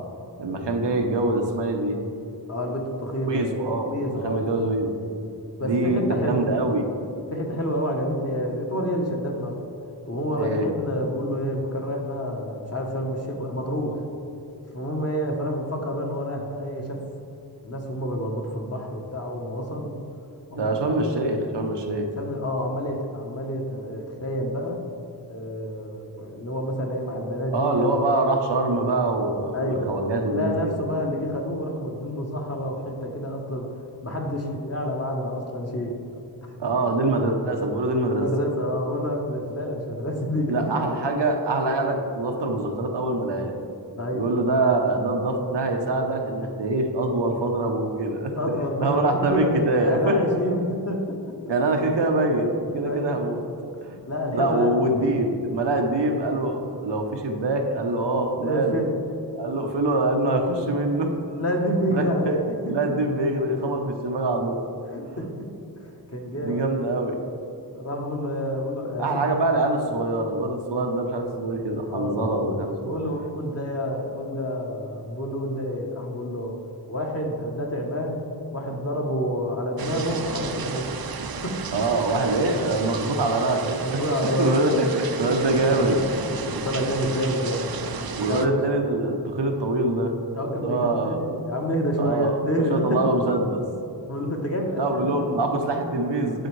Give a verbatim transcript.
لما كان جاي يتجوز اسماء دي اه البنت التخينه ويزو اه ويزو كان متجوز ويزو دي حته جامده قوي دي حته حلوه قوي عجبتني الصور هي اللي شدتنا وهو رايحين بيقول له ايه كان رايح بقى مش عارف شرم الشيخ مطروح المهم ايه فانا بفكر بقى ان هو رايح بقى ايه شاف الناس هم بيبلبطوا في البحر وبتاع ووصل ده شرم الشيخ شرم الشيخ اه عمال عمال يتخيل بقى اللي هو مثلا ايه مع البنات اه اللي هو بقى راح شرم بقى والخواجات لا نفسه بقى اللي جه خدوه راحوا منه صحراء وحته كده اصلا محدش يعلم عنها اصلا شيء اه دي المدرسه بيقولوا دي المدرسه اه بقول لك مش المدرسه دي لا احلى حاجه احلى حاجه دفتر المذكرات اول ما لقاه يقول له ده ده الدفتر ده هيساعدك انك تعيش اطول فتره ممكنه ده راح ده من كتاب يعني انا كده كده باجي كده كده لا لا والديب ما لقى الديب قال له لو في شباك قال له اه قال له اقفله لانه هيخش منه لا الديب بيجري لا الديب بيجري يخبط في الشباك على طول دي جامده قوي احلى حاجه بقى العيال الصغيره الواد الصغير ده مش عارف اسمه ايه كده حنظله ولا مش عارف بقول له خد ده خد ده بقول له ده ايه راح بقول له واحد ده تعبان واحد ضربه على دماغه اه واحد ايه مظبوط على راسه ده جامد والواد التاني التخين الطويل ده اه يا عم اهدى شويه شويه طلعها مسدس بقول له انت جاي اه بقول له معاكوا سلاح التلميذ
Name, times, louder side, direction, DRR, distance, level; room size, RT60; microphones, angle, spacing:
voice 1, 0.4-2.0 3.3-5.0 5.6-6.8 10.4-10.7 20.5-22.1 27.5-30.7 36.6-38.3 40.5-43.5 44.1-48.3 48.8-50.2 51.5-53.4 53.8-54.0 54.3-58.8 59.4-61.4 61.9-62.3 62.7-64.6 66.3-67.2 69.0-72.9 81.7-86.1 86.5-86.6 88.2-90.1 90.6-91.2 92.0-92.4 92.7-93.6 94.8-96.5, right 2 dB, 90° right, 3 dB, 0.8 m, -24 dB
voice 2, 2.5-4.4 5.6-6.5 7.3-9.6 10.0-14.1 14.7-17.0 17.6-19.9 20.5-21.0 22.2-24.8 25.3-28.1 29.5-30.0 30.3-33.7 34.0-36.0 36.4-36.5 38.2-40.6 44.0-44.2 48.4-49.5 49.8-51.4 52.8-53.2 53.7-54.8 58.4-58.9 59.4-59.7 61.4-62.8 64.9-66.7 67.7-69.4 71.9-72.5 72.8-76.6 76.9-78.2 78.5-80.9 81.4-81.6 83.8-84.8 86.5-87.7 88.3-88.6 90.3-93.0 94.1-95.4, equal, 35° left, 1 dB, 1.0 m, -28 dB
sound 1, 79.8-88.5, right 5 dB, 60° right, 0.5 m, -33 dB
10.5 x 4.3 x 3.2 m, 2.7 s
wide cardioid pair, 65°, 41 cm